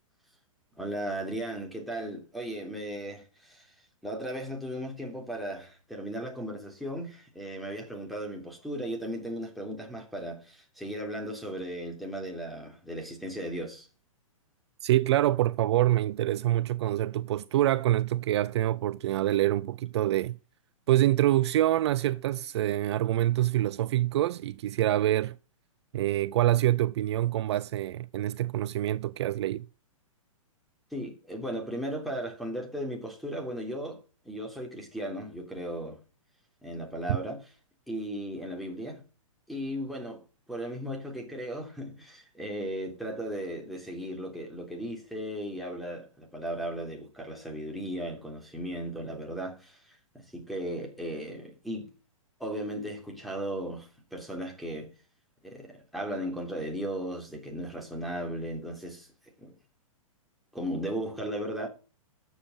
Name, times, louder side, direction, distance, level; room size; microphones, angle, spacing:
voice 1, 0.8-3.7 4.0-13.9 30.9-34.0 34.2-36.0 36.6-37.4 37.9-39.0 39.5-40.2 40.5-51.9 52.4-54.9 55.4-59.1 59.4-59.5 60.5-61.7, equal, ahead, 3.4 m, -36 dB
voice 2, 14.8-20.4 20.9-25.4 25.9-29.6, right 14 dB, 50° right, 0.5 m, -26 dB
13.0 x 7.3 x 5.2 m
hypercardioid pair, 130°, 18 cm